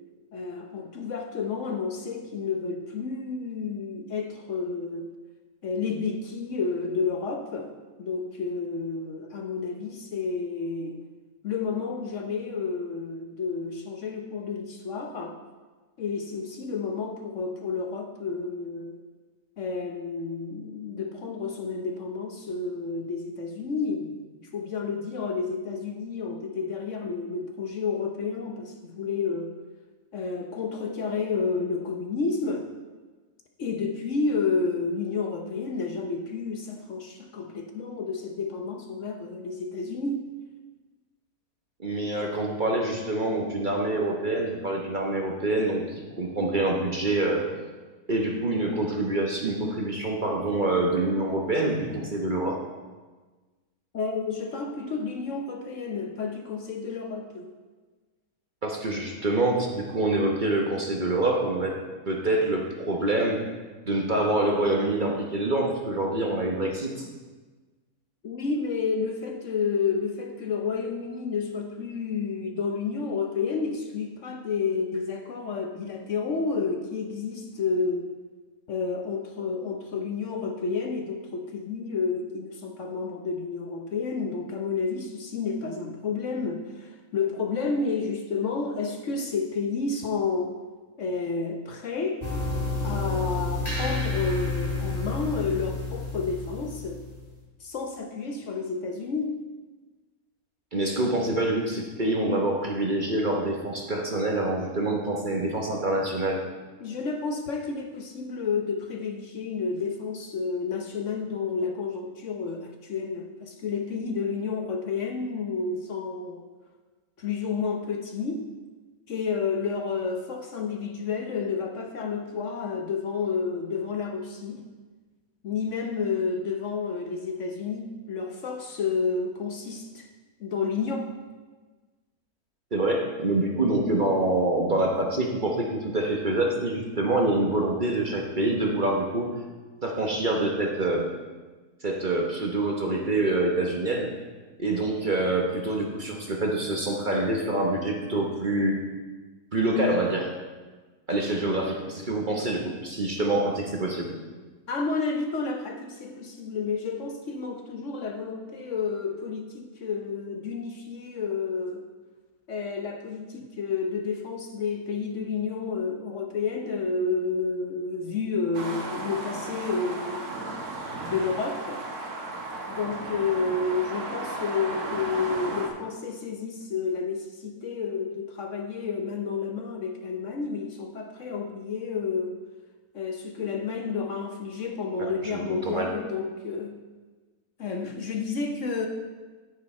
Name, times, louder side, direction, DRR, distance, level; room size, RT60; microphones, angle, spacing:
voice 1, 0.3-5.1 5.6-7.7 8.0-11.1 11.4-15.4 16.0-19.0 19.6-29.6 30.1-32.7 33.6-40.3 53.9-57.5 68.2-78.1 78.7-90.5 91.0-92.2 92.8-97.0 97.6-99.5 106.8-116.5 117.2-118.5 119.1-124.7 125.4-130.1 130.4-131.1 154.7-161.8 162.5-170.3 171.0-171.8 172.7-182.4 182.9-186.8 187.6-188.9, left 5 dB, 60° left, 4 dB, 1.0 m, -30 dB
voice 2, 41.8-47.4 48.1-52.6 58.6-61.8 62.1-63.4 63.8-67.1 100.7-106.4 132.7-139.3 139.8-141.1 141.8-144.1 144.6-148.8 149.5-150.3 151.1-154.1 185.0-185.9, right 2 dB, 35° right, 0 dB, 1.0 m, -26 dB
sound 1, 92.2-97.3, left 3 dB, 25° left, 1.9 m, -30 dB
sound 2, 168.5-175.7, right 2 dB, 75° right, 1.8 m, -35 dB
9.7 x 9.3 x 4.3 m, 1.3 s
omnidirectional pair, 1.6 m